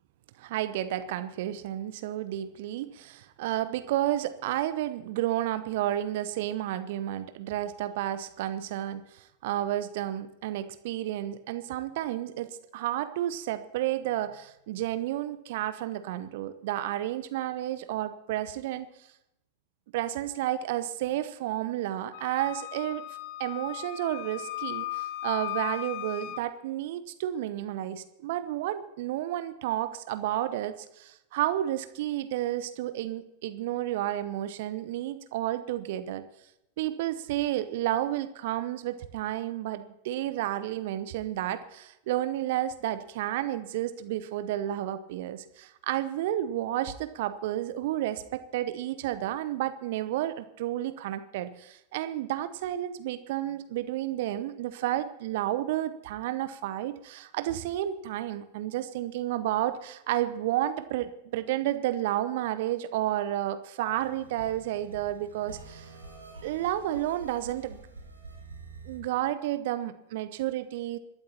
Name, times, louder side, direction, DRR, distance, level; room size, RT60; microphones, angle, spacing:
voice 1, 0.4-18.9 19.9-23.1 23.4-36.2 36.8-65.9 66.4-67.8 68.9-71.0, right 13 dB, 50° right, 12 dB, 0.9 m, -31 dB
Wind instrument woodwind instrument, 22.1-26.4, left 15 dB, 50° left, 0.9 m, -37 dB
sound 1, 63.8-69.0, right 3 dB, 85° right, 4.7 m, -47 dB
26.5 x 12.5 x 2.9 m, 0.84 s
figure-of-eight pair, 90°, 0 cm